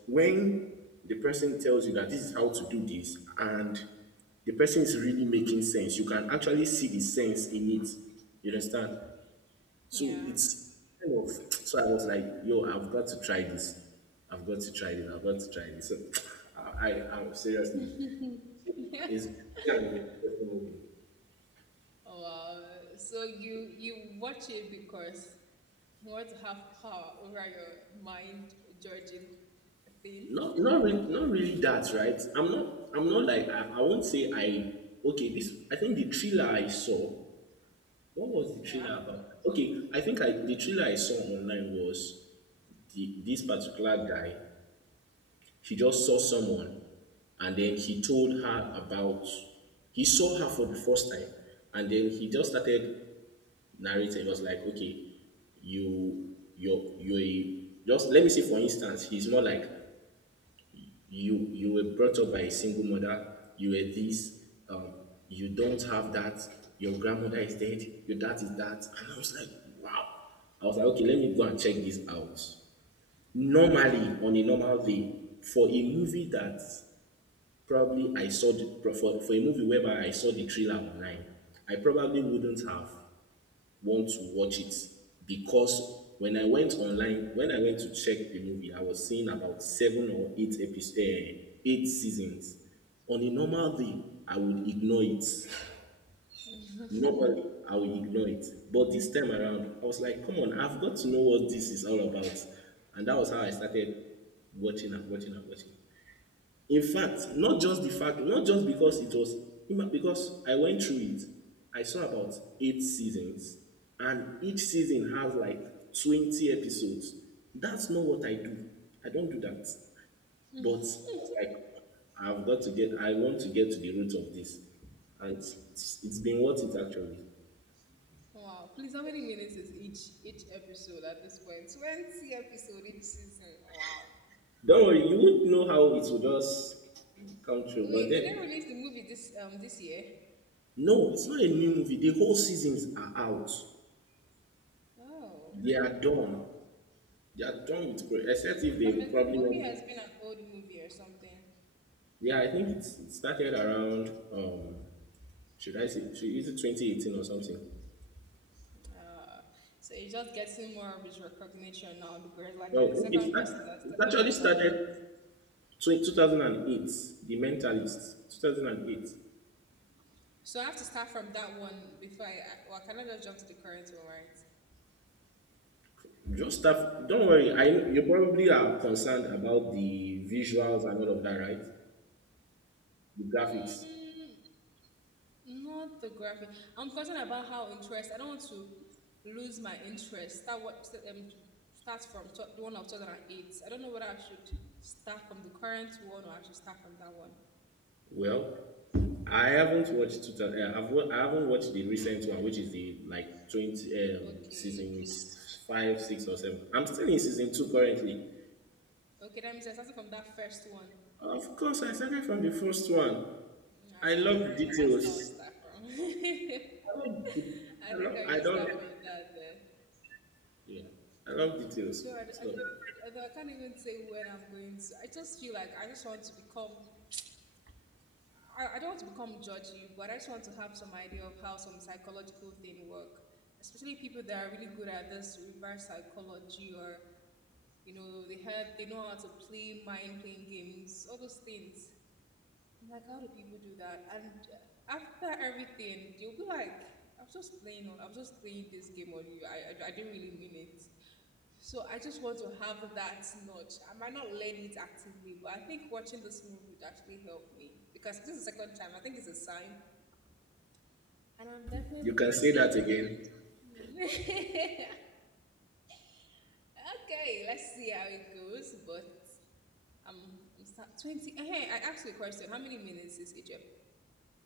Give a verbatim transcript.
When the person tells you that this is how to do this and the person is really making sense, you can actually see the sense in it. You understand? So Yeah. it's kind of so I was like, yo, I've got to try this. I've got to try this. I've got to try this. So I, I I'm seriously it's kind of an interesting movie. Oh, wow. So you you watch it because you want to have power over your mind judging things. Not not really, not really that, right? I'm not I'm not like I, I won't say I okay, this I think the thriller I saw, what was the thriller Yeah. about? Okay, I think I the thriller I saw online was the this particular guy, he just saw someone and then he told her about he saw her for the first time and then he just started narrating. It was like, okay, you you're you're a, just let me say for instance, he's more like you you were brought up by a single mother, you were this, um, you don't have that, your grandmother is dead, your dad is that. And I was like, wow. I was like, okay, let me go and check this out. Normally, on a normal day, for a movie that probably I saw the for, for a movie whereby I saw the trailer online, I probably wouldn't have want to watch it because when I went online, when I went to check the movie, I was seeing about seven or eight episodes, uh, eight seasons. On a normal day, I would ignore it. Normally, I will ignore it. But this time around, I was like, come on, I've got to know what this is all about. And that was how I started watching and watching and watching. In fact, not just the fact, not just because it was, because I went through it, I saw about eight seasons, and each season has like twenty episodes. That's not what I do. I don't do that. But it's like, I've got to get, I want to get to the root of this. And it's, it's been worth it actually. Wow. Please, how many minutes is each each episode at this point? Twenty episode each season. Wow. Don't worry, you won't know how it will just come true. But Wait, did they then, release the movie this um this year? no, it's not a new movie. The whole seasons are out. Oh. They are done. They are done with pro- except if they I will mean, the probably movie has want. been an old movie or something. Yeah, I think it's, it started around. Um, should I say? Should, is it twenty eighteen or something? Uh, so it's just getting more of its recognition now because like you're the No, it, second person start- that's it talking actually about it. started tw- two thousand eight. The Mentalist, two thousand eight. So I have to start from that one before I well, I cannot just jump to the current one, right? Just stuff. Don't worry. I you probably are concerned about the visuals and all of that, right? The graphics. Not the graphic. I'm concerned about how interest. I don't want to lose my interest. Start what um, start from to- the one of two thousand eight. I don't know whether I should start from the current one or I should start from that one. Well, I haven't watched. two thousand, uh, I've, wa- I haven't watched the recent one, which is the like twenty um, Okay. seasons five, six, or seven. I'm still in season two currently. Okay, that means I started from that first one. Of course, I started from the first one. I love the Ah, that's what I'll details. start from. I love, the- I I think love, I I can start don't. from that then. Yeah, I love details. So I, I, So I, I can't even say when I'm going to. I just feel like I just want to become. I, I don't want to become judgy, but I just want to have some idea of how some psychological thing work. Especially people that are really good at this reverse psychology, or you know, they have they know how to play mind playing games, all those things. I'm like, how do people do that? And after everything, you'll be like, I was just playing on, I was just playing this game on you. I, I, I didn't really mean it. So I just want to have that notch. I might not learn it actively, but I think watching this movie would actually help me because this is the second time. I think it's a sign, and I'm you definitely can say that again. okay. Let's see how it goes. But um, I'm start twenty. Hey, I asked you a question. How many minutes is each episode?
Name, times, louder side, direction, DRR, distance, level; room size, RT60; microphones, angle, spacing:
voice 1, 0.1-0.6 1.0-3.8 4.5-8.0 8.4-8.9 9.9-10.5 11.0-13.7 14.3-17.9 19.1-19.3 19.6-20.8 30.3-34.7 35.0-37.1 38.2-42.1 42.9-44.4 45.6-46.7 47.4-49.4 49.9-51.3 51.7-52.9 53.8-55.0 55.6-56.2 56.6-57.5 57.8-59.7 60.7-63.3 63.6-64.3 64.7-64.9 65.3-66.5 66.8-69.5 69.8-70.2 70.6-72.5 73.3-75.1 75.5-76.8 77.7-81.2 81.7-82.9 83.8-84.9 85.3-85.9 86.2-91.3 91.6-92.4 93.1-94.0 94.3-95.8 96.3-96.6 96.9-97.4 97.6-102.4 102.9-103.9 104.5-105.6 106.7-109.4 109.7-111.3 111.7-113.5 114.0-115.6 115.9-117.1 117.5-118.6 119.0-119.6 120.6-120.9 121.2-121.5 122.2-124.6 125.2-127.2 133.8-134.0 134.6-136.7 137.2-138.3 140.8-143.6 145.5-146.4 147.3-149.6 152.2-154.8 155.6-157.6 162.7-163.5 163.8-164.8 165.8-169.0 176.2-181.6 183.2-183.8 198.1-198.5 198.9-208.2 211.2-213.3 214.0-215.3 216.9-217.5 217.9-218.7 220.7-220.9 221.3-222.0 222.4-222.9 261.7-263.1 263.8-263.9, right 2 dB, 70° right, 4 dB, 2.6 m, -29 dB
voice 2, 9.9-10.4 17.7-18.4 18.8-19.1 19.5-19.9 22.0-25.3 26.0-29.3 30.0-30.3 38.6-38.9 65.2-65.4 66.1-66.2 96.5-97.0 120.5-121.4 124.8-124.9 128.1-134.1 137.8-140.1 145.0-145.5 146.0-146.4 148.8-151.4 158.7-164.6 170.4-174.3 183.4-184.4 185.4-188.7 189.2-191.5 191.8-194.4 194.8-197.4 204.2-204.9 209.2-211.0 213.8-216.7 217.2-219.6 221.9-222.5 223.0-226.8 227.1-227.3 228.4-233.1 233.6-237.0 237.8-241.7 242.8-250.7 251.0-251.2 251.6-259.8 261.4-262.6 263.6-265.0 265.9-269.1 270.0-273.6, right 2 dB, 25° right, -1 dB, 2.9 m, -44 dB
29.0 x 21.0 x 8.9 m, 1.1 s
head